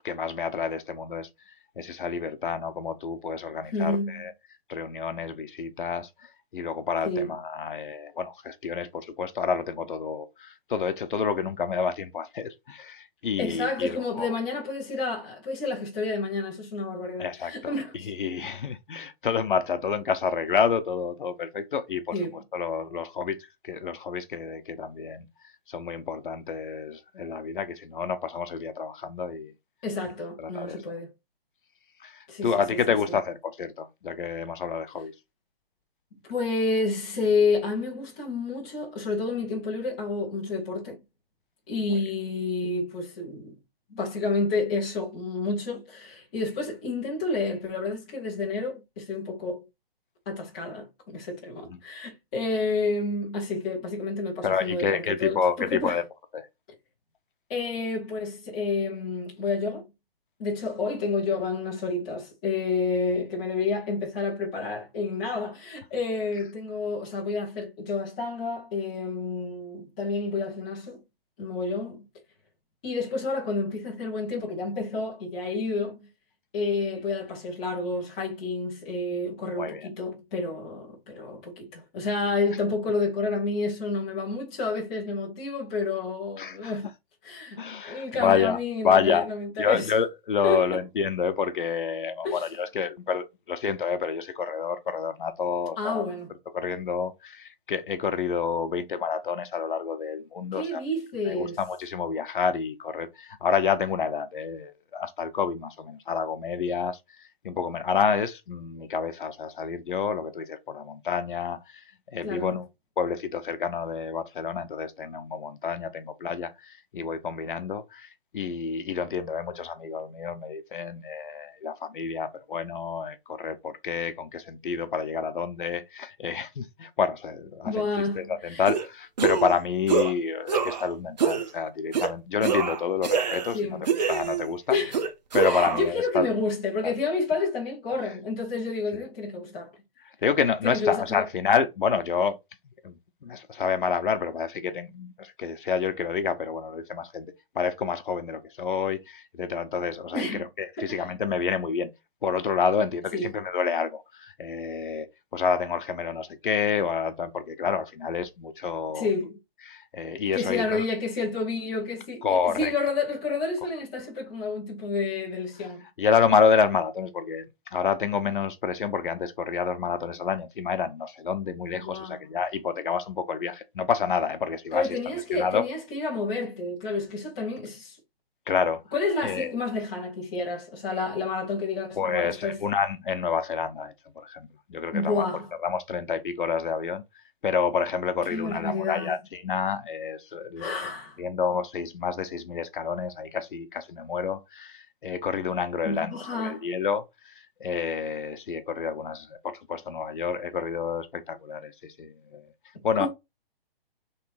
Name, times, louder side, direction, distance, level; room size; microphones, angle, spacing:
voice 1, 0.0-4.3 4.7-14.3 17.2-17.7 18.0-22.1 22.5-25.3 25.7-29.5 30.4-30.8 32.0-35.1 51.7-51.8 54.4-56.0 56.3-56.5 79.6-79.9 86.4-86.7 87.6-88.6 88.8-89.3 89.6-96.1 96.5-100.8 101.3-111.8 112.1-112.7 113.0-127.9 128.1-133.8 134.1-134.8 135.3-136.3 136.8-136.9 140.2-142.4 142.8-143.0 143.2-151.9 152.2-159.1 159.7-160.8 162.2-162.7 166.0-174.9 175.3-175.7 178.5-178.8 179.2-179.5 182.0-185.3 185.6-187.0 187.4-190.9 191.2-197.3 197.6-202.5 202.8-203.1, left 6 dB, 55° left, 0.8 m, -28 dB
voice 2, 3.7-4.2 7.0-7.3 13.4-18.1 22.1-22.4 29.8-31.1 32.3-32.5 33.1-33.2 36.3-41.0 41.7-43.6 43.9-49.6 50.3-56.0 57.5-59.8 60.4-71.0 71.4-72.0 72.8-76.0 76.5-86.9 87.2-89.9 90.4-90.8 92.2-92.4 95.8-96.3 100.5-101.6 112.2-112.6 127.6-128.6 133.5-133.8 134.7-135.0 135.4-139.7 140.6-141.2 150.1-150.5 150.8-151.2 153.1-153.3 158.9-159.4 160.3-165.8 171.7-172.2 174.7-178.0 178.9-182.6 184.9-185.5 188.3-189.1 190.6-191.2 195.8-196.7 203.0-203.1, left 3 dB, 5° left, 0.5 m, -29 dB
sound 1, 128.7-128.9 129.2-129.5 129.9-130.1 130.5-130.9 131.2-131.5 131.9-132.1 132.4-133.6 133.9-134.5 134.9-135.9, right 6 dB, 45° right, 0.7 m, -25 dB
3.5 x 3.2 x 4.5 m
hypercardioid pair, 165°, 30 cm